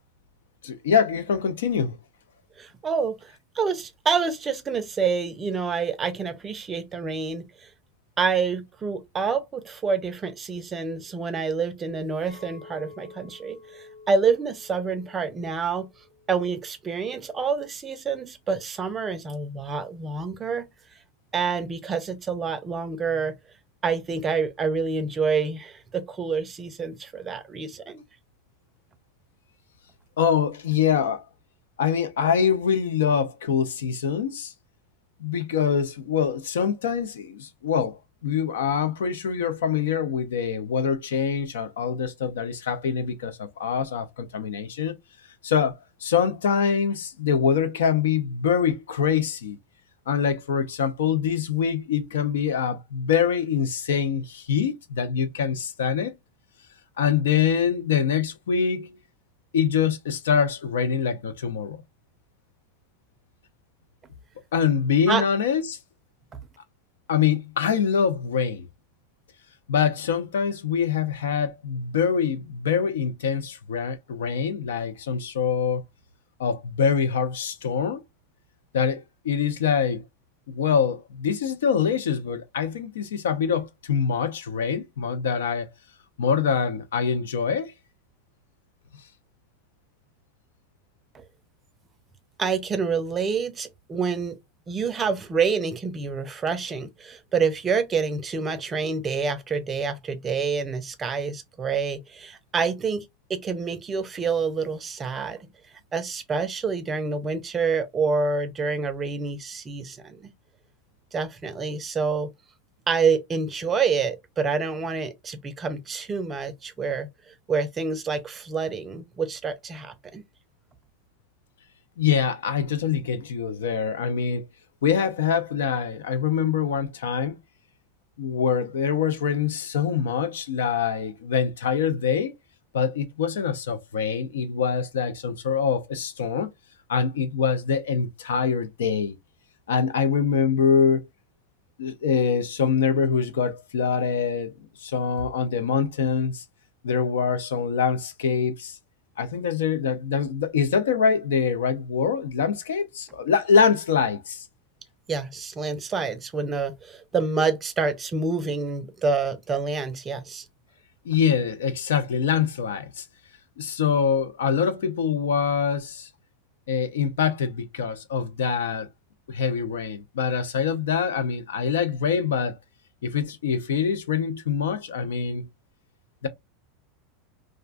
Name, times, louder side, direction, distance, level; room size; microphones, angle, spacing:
voice 1, 0.6-2.0 30.2-31.2 31.8-34.5 35.2-45.0 45.4-45.7 46.0-49.6 50.1-56.1 57.0-59.0 59.5-61.8 64.5-65.8 67.1-68.7 69.7-75.8 76.4-78.0 78.7-80.0 80.5-85.7 86.2-87.7 122.0-124.4 124.8-127.4 128.2-132.3 132.7-136.5 136.9-139.1 139.7-141.1 141.8-144.5 144.8-146.4 146.8-148.8 149.2-154.5 161.0-163.1 163.6-166.1 166.7-168.9 169.3-172.6 173.0-175.4 176.2-176.3, left 7 dB, 90° left, 0.5 m, -24 dB
voice 2, 2.6-7.7 8.2-15.9 16.3-20.7 21.3-23.3 23.8-28.0 65.1-65.2 91.1-91.2 92.4-94.4 94.7-105.5 105.9-110.3 111.1-112.3 112.9-120.2 155.1-160.4, right 5 dB, 25° right, 0.4 m, -27 dB
Chink clink, 12.3-16.6 17.0-17.4, left 4 dB, 55° left, 0.8 m, -50 dB
2.4 x 2.1 x 2.4 m
supercardioid pair, 115°, 0 cm